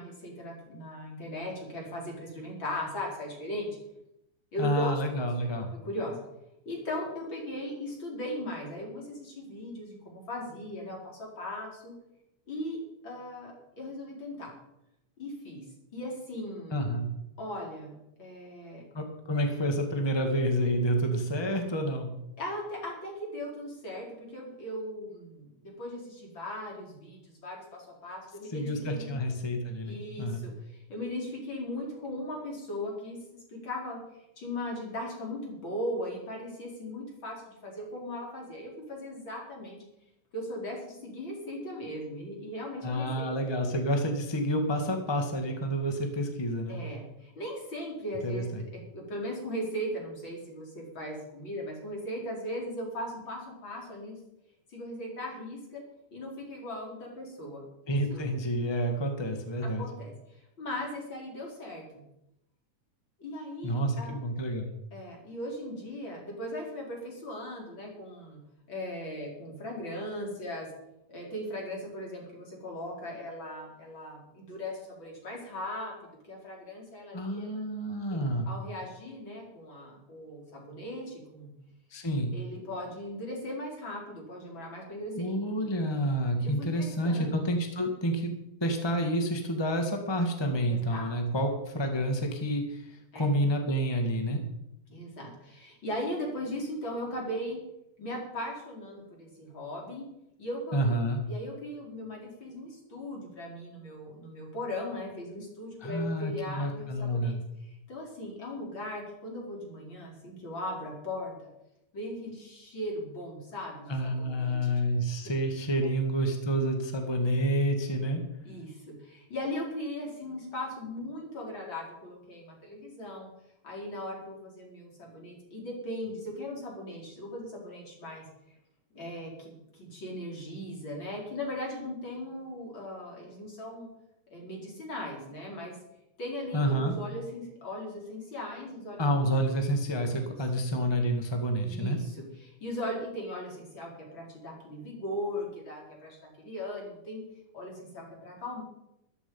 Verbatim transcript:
receita na, na internet, eu quero fazer para experimentar, sabe, sai diferente. Eu Ah, gosto legal, disso, né, eu legal. fui curiosa. Então eu peguei e estudei mais, aí eu comecei a assistir vídeos de como fazia, né, o passo a passo, e, hã, eu resolvi tentar. E fiz. E assim, Aham. olha, eh Co como é que foi essa primeira vez aí, deu tudo certo ou não? até até que deu tudo certo, porque eu eu depois de assistir vários vídeos, vários passo a passos, eu me Seguiu identifiquei certinho a mu receita ali, né? Aham. isso, eu me identifiquei muito com uma pessoa que s explicava tinha uma didática muito boa e parecia, assim, muito fácil de fazer como ela fazia. Aí eu fui fazer exatamente, porque eu sou dessa de seguir receita mesmo, e e realmente é uma Ah, receita. legal, você gosta de seguir o passo a passo ali quando você pesquisa, né? É, nem sempre às vezes, Interessante. eh, pelo menos com receita, não sei se você faz comida, mas com receita, às vezes, eu faço um passo a passo ali, s sigo a receita à risca e não fica igual a outra pessoa. Isso Entendi, é, acontece, verdade. acontece. Mas esse aí deu certo. E aí, Nossa, que a bom, que legal. é, e hoje em dia depois aí fui me aperfeiçoando, né, com, eh, com fragrâncias, eh, tem fragrância, por exemplo, que você coloca, ela ela endurece o sabonete mais rápido, porque a fragrância ela ali, e Ah. ao reagir, né, com a com o sabonete, com Sim. ele pode endurecer mais rápido, pode demorar mais para endurecer e e Olha, e que eu fui interessante, então testando. tem que estu tem que testar isso, estudar essa parte também então, né, Exato. qual fragrância que É. combina bem ali, né? Exato. E aí depois disso, então, eu acabei me apaixonando por esse hobby, e eu co Aham. e aí eu criei meu marido fez um estúdio para mim no meu no meu porão, né, fez um estúdio para eu Ah, que criar meus bacana. sabonetes. Então, assim, é um lugar que quando eu vou de manhã, assim, que eu abro a porta, vem aquele cheiro bom, sabe, de sabonete, de Ai, de sei, cheirinho gostoso de sabonete, né? Isso. E ali eu criei, assim, um espaço muito agradável, coloquei uma televisão, aí na hora que eu vou fazer meu sabonete e depende, se eu quero um sabonete, se eu vou fazer um sabonete mais, eh, que que te energiza, né, que na verdade não tem o hã, eles não são, eh, medicinais, né, mas tem ali os Aham. óleos essenci óleos essenciais, os óleos Ah, os óleos essenciais, você co isso. adiciona ali no sabonete, né? Isso. E os óleos e tem óleo essencial que é para te dar aquele vigor, que dá que é para te dar aquele ânimo, tem óleo essencial que é para acalmar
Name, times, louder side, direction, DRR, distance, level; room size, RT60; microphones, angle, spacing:
voice 1, 0.0-3.8 4.5-6.2 6.6-11.9 12.5-12.8 13.0-14.5 15.2-15.6 15.9-16.8 17.4-18.8 22.4-29.1 29.8-34.0 34.4-39.8 40.3-43.3 46.7-54.2 54.7-55.8 56.1-58.2 59.6-61.8 63.2-64.2 64.9-68.4 68.7-70.7 71.1-75.9 76.3-77.6 78.1-78.2 78.5-81.5 82.3-85.4 86.4-87.3 90.7-91.2 93.1-93.3 94.9-97.6 98.0-100.1 100.4-100.9 101.3-111.5 111.9-114.7 115.2-115.3 115.8-115.9 118.4-123.3 123.6-128.3 128.9-133.9 134.3-135.8 136.2-139.0 139.2-139.3 140.1-140.3 141.5-147.2 147.5-148.6, left 1 dB, 35° left, -2 dB, 4.6 m, -38 dB
voice 2, 4.6-5.7 16.7-17.1 18.9-22.1 28.5-30.5 42.8-46.8 48.2-48.6 57.9-59.8 63.6-64.7 77.1-78.5 81.9-82.3 85.1-88.3 88.6-94.4 100.7-101.2 105.8-107.4 113.9-118.2 136.5-136.9 139.0-142.0, equal, 20° left, 3 dB, 0.7 m, -29 dB
14.0 x 12.5 x 5.5 m, 0.85 s
omnidirectional pair, 3.7 m